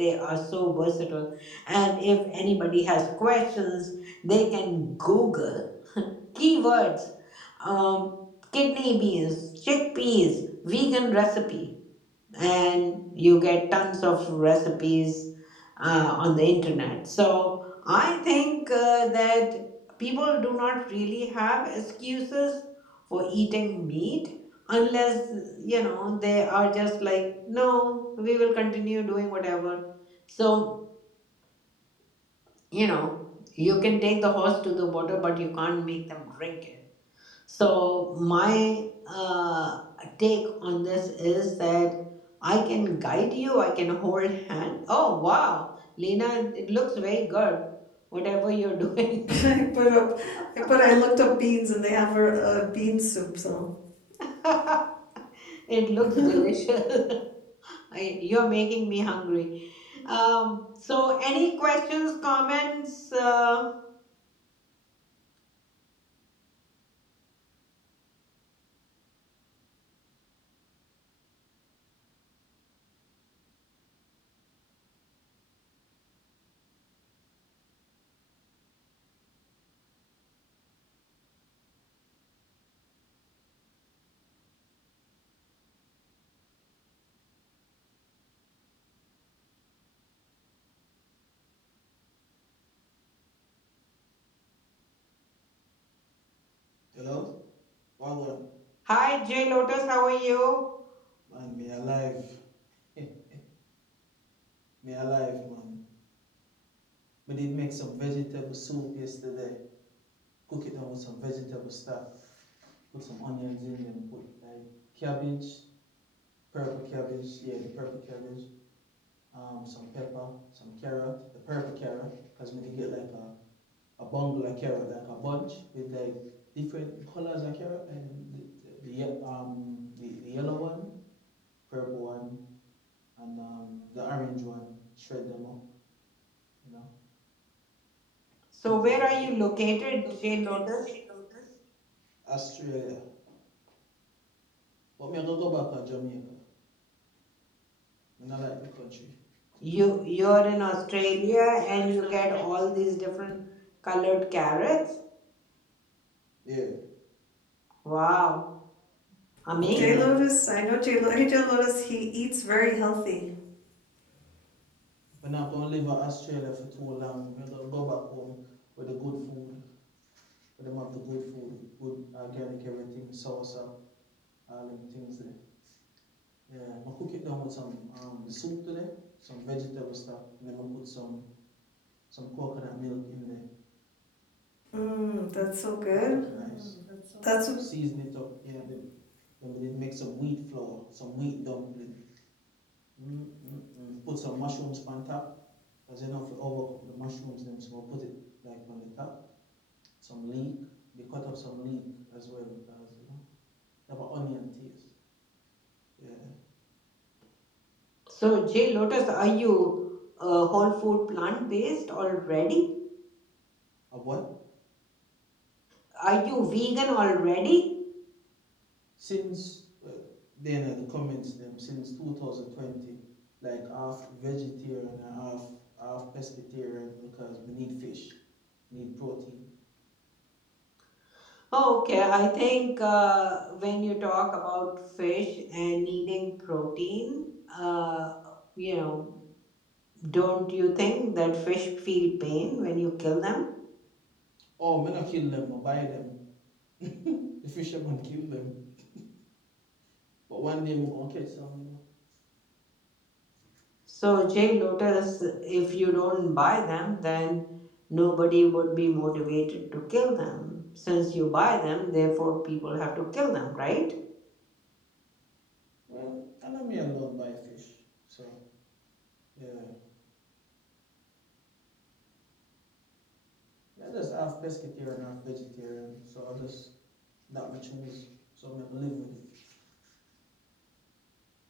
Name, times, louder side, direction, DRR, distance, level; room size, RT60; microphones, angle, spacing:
voice 1, 0.0-5.6 5.9-6.0 6.3-7.1 7.3-8.1 8.5-10.4 10.6-11.7 12.3-15.2 15.5-17.6 17.8-19.5 20.0-22.5 23.1-24.2 24.7-29.8 30.3-30.7 32.7-33.1 33.6-36.8 37.3-41.9 42.4-45.6 46.0-47.6 48.1-49.2 50.8-50.9 54.2-54.8 55.3-57.2 57.6-63.7 98.9-100.6 138.6-140.8 149.6-153.4 153.8-154.9 157.8-158.4 159.4-159.9 208.1-209.8 210.2-212.7 215.9-217.7 231.5-234.7 235.0-238.1 238.6-239.2 240.0-243.4 253.9-257.4 257.9-263.8, right 1 dB, 5° left, -2 dB, 0.8 m, -25 dB
voice 2, 49.3-53.7 56.0-56.5 159.8-163.3 184.7-186.2 187.2-187.6, left 2 dB, 50° left, 0 dB, 0.7 m, -24 dB
voice 3, 96.9-97.3 98.0-98.4 101.3-102.4 103.0-103.4 104.8-105.8 107.3-109.6 110.5-114.6 114.9-115.6 116.5-118.4 119.3-120.3 120.6-121.1 121.4-122.1 122.4-123.3 124.0-126.2 126.5-130.9 131.7-132.4 133.2-135.5 136.6-136.9 138.7-139.1 140.0-141.5 142.2-143.4 145.0-146.4 148.2-149.1 151.2-152.5 156.4-156.8 159.6-160.2 165.2-168.4 168.8-169.6 170.6-173.7 174.5-175.3 176.5-178.9 179.2-181.2 182.1-183.4 186.1-187.3 187.6-188.9 189.4-192.0 193.0-195.3 195.9-198.1 198.4-199.1 200.0-200.5 200.9-203.2 203.9-204.8 206.0-206.3 213.9-214.2 219.0-220.0 220.4-223.0 223.4-225.5 225.8-228.1 228.7-229.4 244.6-246.1 246.8-248.5 250.3-251.8 265.9-267.7 268.1-268.4 269.4-269.7 273.8-276.7 277.3-278.1 278.4-279.6, equal, 60° right, -1 dB, 0.8 m, -37 dB
4.9 x 2.3 x 2.5 m, 0.71 s
head